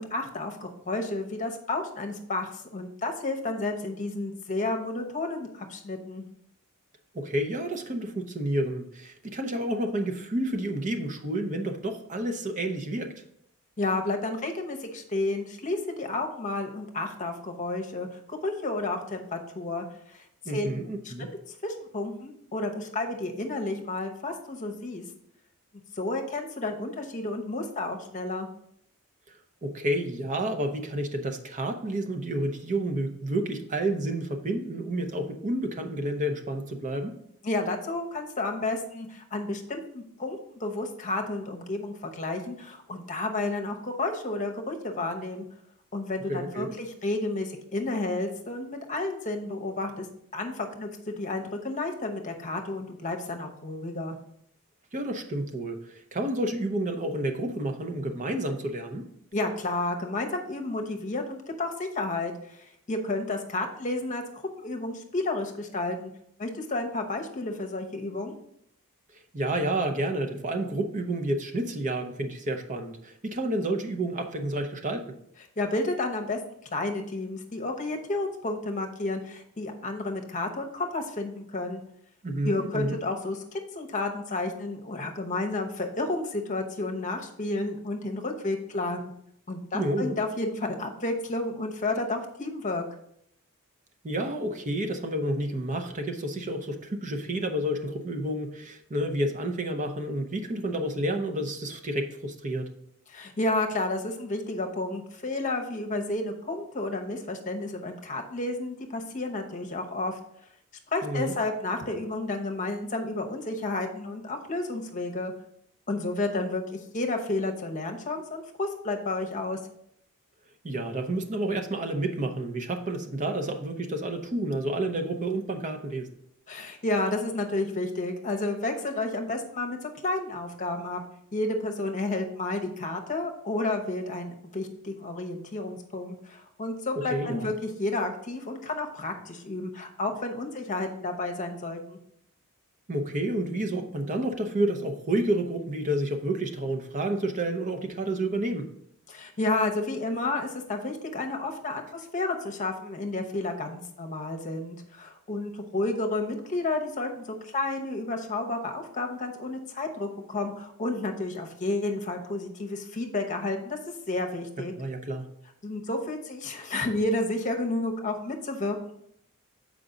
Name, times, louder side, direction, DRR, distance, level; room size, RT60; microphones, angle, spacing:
voice 1, 0.0-6.2 13.8-20.2 20.5-20.7 21.0-21.1 21.5-25.0 25.9-28.5 37.4-45.5 45.9-50.1 50.3-54.2 59.3-64.2 64.6-66.1 66.4-68.4 75.6-76.4 76.7-81.8 82.4-83.4 83.7-89.1 89.5-92.9 103.1-110.2 110.9-115.3 115.9-119.6 126.5-131.0 131.3-142.0 149.1-163.8 164.1-164.7 165.6-169.0, left 2 dB, 35° left, 4 dB, 0.9 m, -31 dB
voice 2, 7.1-13.2 20.4-21.3 29.3-37.1 46.3-46.7 54.9-59.1 69.3-75.1 82.2-83.0 89.7-90.2 94.0-102.7 111.0-111.3 120.6-126.1 137.0-137.5 142.9-148.7 164.8-165.3, right 1 dB, 35° right, 5 dB, 0.7 m, -30 dB
6.8 x 5.0 x 3.8 m, 0.71 s
head